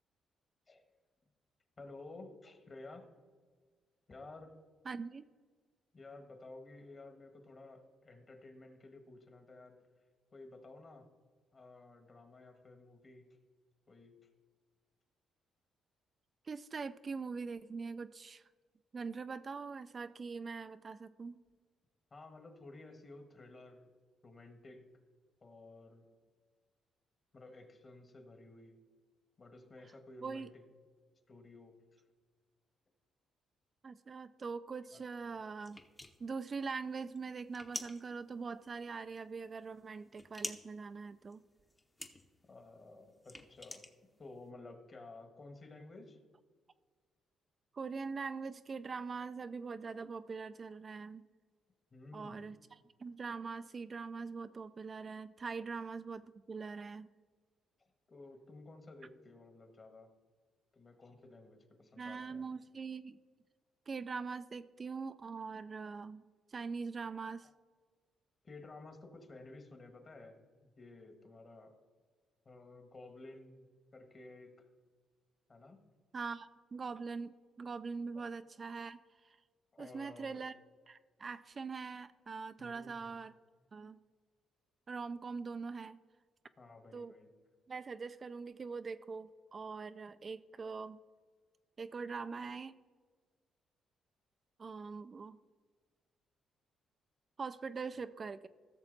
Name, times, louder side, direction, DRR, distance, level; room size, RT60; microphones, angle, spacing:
voice 1, 0.7-1.0 1.8-3.1 4.1-4.6 5.9-9.8 10.3-11.1 11.5-13.4 13.9-14.1 22.1-23.9 24.2-24.9 25.4-26.1 27.3-28.8 29.4-30.5 31.3-32.0 34.9-35.0 42.4-43.9 44.2-46.2 51.9-52.5 55.5-55.7 58.1-60.1 60.7-62.6 68.4-71.7 72.4-74.7 75.5-75.8 79.7-80.4 82.6-83.1 86.6-87.3, left 2 dB, 35° left, 6 dB, 1.7 m, -53 dB
voice 2, 4.9-5.3 16.5-18.4 18.9-21.4 30.2-30.5 33.8-35.8 36.2-41.4 47.7-51.2 52.1-57.1 62.0-63.2 63.9-66.2 66.5-67.5 76.1-79.4 79.8-80.5 80.9-83.3 83.7-84.0 84.9-86.0 86.9-87.1 87.7-91.0 91.8-92.7 94.6-95.4 97.4-98.5, right 4 dB, 40° right, 11 dB, 0.4 m, -43 dB
sound 1, 35.6-44.5, left 2 dB, 20° left, 0.9 m, -49 dB
15.0 x 6.8 x 4.1 m, 1.5 s
cardioid pair, 90°, 0 cm